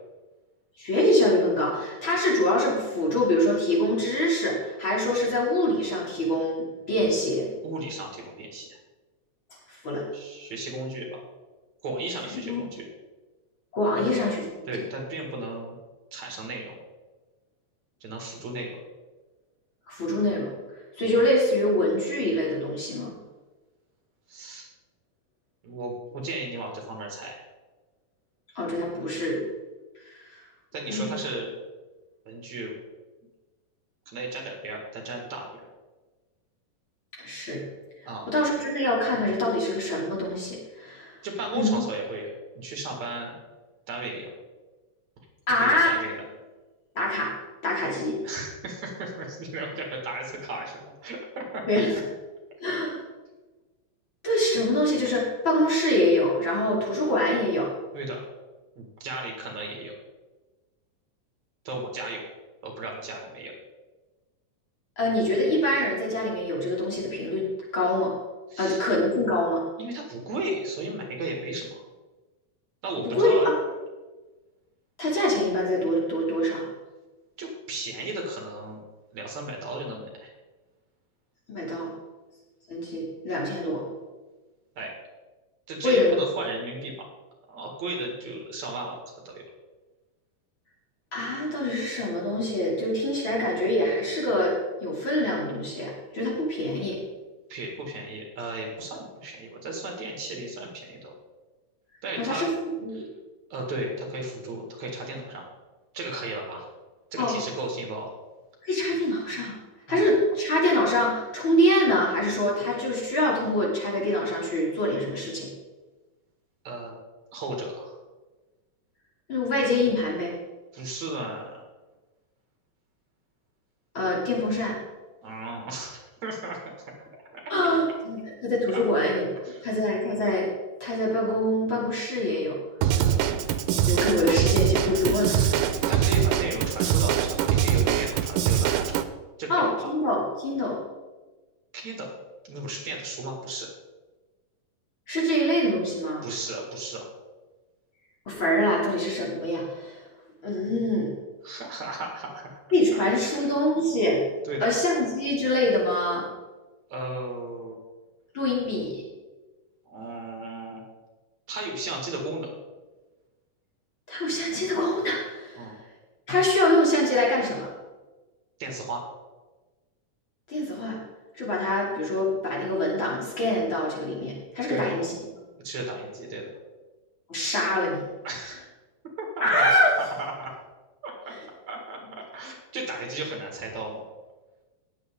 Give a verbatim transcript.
学习效率更高，它是主要是辅助，比如说提供知识，还是说是在物理上提供便携？物理上提供便携。服了。学习工具吧，广义上学习工具。广义上学习。对，但并不能产生内容，只能辅助内容。辅助内容，所以就类似于文具一类的东西吗？我不建议你往这方面猜。哦，这它不是。但你说它是文具，可能也沾点边儿，但沾大边儿。是。啊。我到时候真的要看看这到底是个什么东西。就办公场所也会，你去上班单位里。啊。单位的。打卡，打卡机。你要这么打一次卡是吗？没有。对，什么东西就是办公室也有，然后图书馆也有。对的，你家里可能也有。但我家有，我不知道你家里没有。呃，你觉得一般人在家里面有这个东西的频率高吗？呃，可能性高吗？因为它不贵，所以买一个也没什么。那我不知道。它价钱一般在多多多少？就便宜的可能两三百刀就能买。买到三千两千多。哎，这这也不能换人民币吧？啊，贵的就上万了，可能都有。啊，到底是什么东西？就听起来感觉也还是个有分量的东西，觉得它不便宜。便不便宜？呃，也不算不便宜吧，在算电器里算便宜的。但是它，呃，对，它可以辅助，它可以插电脑上，这个可以了吧？这个提示够劲爆。可以插电脑上？它是插电脑上充电呢，还是说它就需要通过插在电脑上去做点什么事情？呃，后者。那种外接硬盘呗。不是啊，呃，电风扇。啊、嗯。他在图书馆里，他在他在他在办公办公室也有，有可能实现性不多呢。它可以把内容传输到什么？也可以有电脑传输到。哦 ，Kindle，Kindle。Kindle， 那不是电子书吗？不是。是这一类的东西吗？不是，不是。我烦儿了，到底是什么呀？嗯，可以传输东西，呃，相机之类的吗？呃，录音笔。嗯，它有相机的功能。它有相机的功能。嗯。它需要用相机来干什么？电子化。电子化是把它，比如说把那个文档 scan 到这个里面，它是个打印机。是打印机，对的。我杀了你！这打印机就很难猜到吗？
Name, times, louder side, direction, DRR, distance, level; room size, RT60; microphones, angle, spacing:
voice 1, 0.8-7.5 9.7-10.0 12.3-12.6 13.7-14.8 19.9-20.5 21.0-23.1 28.5-29.4 30.1-30.2 30.9-31.2 37.2-37.6 38.3-41.2 41.5-41.8 45.5-46.0 46.9-47.3 47.6-48.2 51.7-52.0 52.6-53.0 54.2-57.7 65.0-67.4 67.7-68.1 68.6-69.6 73.1-73.5 75.0-76.7 81.5-81.9 82.7-83.8 85.8-86.2 91.1-97.0 102.2-102.5 102.8-103.0 107.2-107.4 108.6-109.5 109.9-115.5 119.3-120.3 123.9-124.7 127.5-129.3 129.6-130.5 130.8-132.6 133.9-135.4 139.5-140.8 145.1-146.2 148.3-150.0 150.4-151.1 152.7-154.2 154.6-156.2 158.3-159.0 164.1-165.7 166.3-167.7 170.5-171.0 171.4-175.1 177.3-178.0 179.4-179.9, left 1 dB, 40° left, -4 dB, 3.4 m, -25 dB
voice 2, 7.6-8.8 10.1-11.2 11.8-12.9 13.9-14.1 14.7-15.7 16.1-16.8 18.0-18.8 24.3-24.7 25.6-27.4 30.7-31.5 32.3-32.8 34.1-35.5 38.1-38.3 41.2-42.3 42.5-43.4 43.9-44.3 45.6-46.1 48.2-51.6 51.9-52.0 57.9-58.2 58.8-59.9 61.6-62.2 62.6-63.5 68.5-68.8 69.8-71.8 72.8-73.5 77.4-78.8 79.1-80.3 84.8-84.9 85.7-86.9 87.5-89.0 89.2-89.4 97.5-101.1 102.0-102.5 102.9-103.1 103.5-105.4 105.9-106.7 107.1-108.1 109.9-110.1 116.6-117.0 117.3-117.9 120.7-121.6 125.2-126.6 127.3-127.4 128.7-128.9 129.4-129.6 132.9-133.2 135.2-139.0 139.4-139.9 141.8-142.1 142.4-143.7 146.2-147.1 151.4-152.5 152.9-153.6 154.4-154.7 156.9-157.8 159.9-160.8 161.5-162.5 165.6-165.8 168.6-169.0 174.7-175.0 175.6-176.5 178.2-178.6 179.2-179.7 180.2-180.5 181.0-181.3 181.7-184.0, right 2 dB, 60° right, 1 dB, 3.3 m, -35 dB
Drum kit / Drum, 132.8-139.0, right 10 dB, 85° right, 2.3 m, -23 dB
19.0 x 7.8 x 3.8 m, 1.2 s
omnidirectional pair, 3.8 m